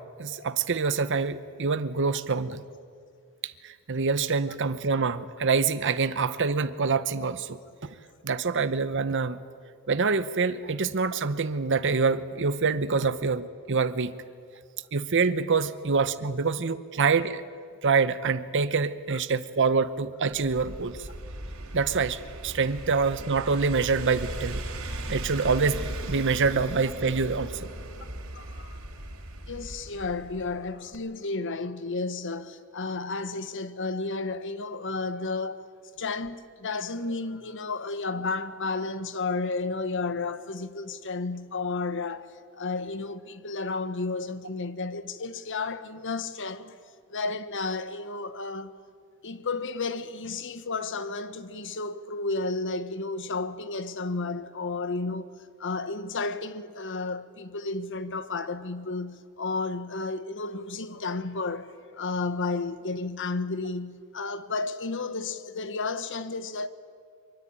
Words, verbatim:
upskill yourself and even grow stronger. Real strength comes from uh, rising again after even collapsing also. That's what I believe. When uh, whenever you fail, it is not something that you are you failed because of your you are weak. You failed because you are strong, because you tried tried and take a, a step forward to achieve your goals. That's why strength uh, is not only measured by victory, it should always be measured by failure also. Yes, you are you are absolutely right. Yes, uh, uh, as I said earlier, you know uh, the strength doesn't mean you know uh, your bank balance or you know your uh, physical strength or uh, uh, you know people around you or something like that. It's it's your inner strength wherein uh, you know. Uh, it could be very easy for someone to be so cruel, like you know shouting at someone or you know uh, insulting uh, people in front of other people, or uh, you know losing temper uh, while getting angry. Uh, but you know this the real strength is that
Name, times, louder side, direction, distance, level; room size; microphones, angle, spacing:
voice 1, 0.2-2.6 3.4-7.9 8.2-9.4 9.9-14.1 14.9-17.4 17.8-21.1 21.7-27.7, right 4 dB, 60° right, 0.9 m, -26 dB
sound 1, 20.3-30.7 30.9-31.0, right 1 dB, 90° right, 3.9 m, -38 dB
voice 2, 28.3-28.9 29.5-35.6 36.0-46.8 47.1-48.7 49.2-55.3 55.6-66.7, left 3 dB, 60° left, 1.3 m, -32 dB
24.0 x 24.0 x 8.9 m
head